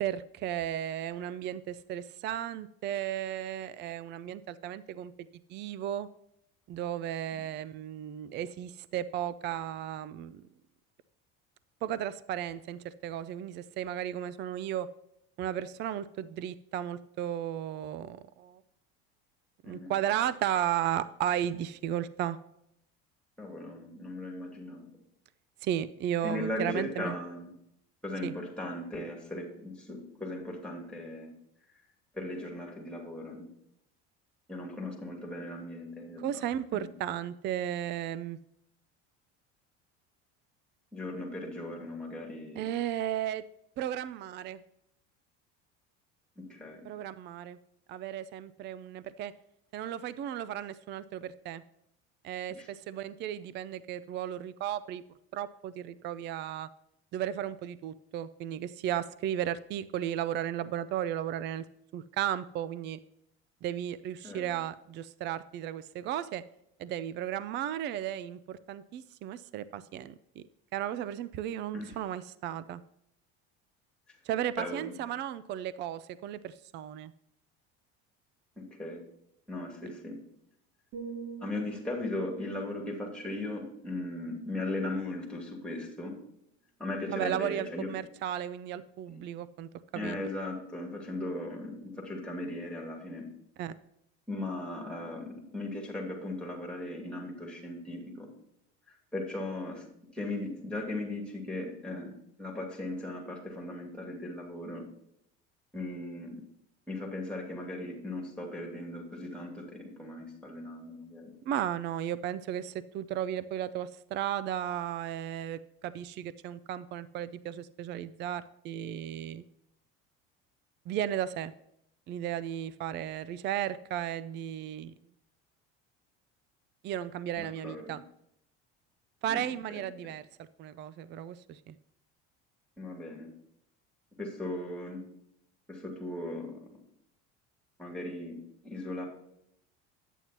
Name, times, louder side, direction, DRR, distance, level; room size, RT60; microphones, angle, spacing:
voice 1, 0.0-5.1 5.5-6.1 6.7-10.5 11.8-14.9 15.4-18.6 19.6-22.4 25.6-27.1 28.2-28.3 36.2-38.4 42.6-43.4 43.8-44.6 46.9-47.6 47.9-49.3 49.7-51.6 52.2-55.0 55.3-56.7 57.1-61.7 61.9-63.0 63.6-66.4 66.8-70.5 70.7-72.8 74.2-77.1 87.1-90.2 93.6-93.8 111.5-119.4 120.9-121.5 122.1-124.9 126.8-128.0 129.2-131.8, right 11 dB, 40° right, 16 dB, 0.4 m, -35 dB
voice 2, 23.4-24.9 26.2-27.5 28.0-31.3 32.1-33.5 34.5-36.3 36.7-36.9 40.9-42.7 46.4-46.9 52.6-52.7 64.2-64.5 71.7-71.9 74.6-74.9 78.6-79.0 79.5-80.2 81.4-86.2 86.8-87.9 89.1-89.2 89.9-93.3 94.3-98.3 98.9-99.9 100.1-104.8 105.7-106.4 106.9-111.3 127.4-128.0 129.3-130.1 132.8-133.3 134.2-135.0 135.7-136.5 137.8-138.4 138.6-139.1, left 2 dB, 5° left, 0 dB, 2.6 m, -38 dB
sound 1, 80.9-84.9 85.3-85.6, right 5 dB, 55° right, 2.3 m, -47 dB
10.5 x 9.0 x 2.9 m, 0.76 s
cardioid pair, 140°, 29 cm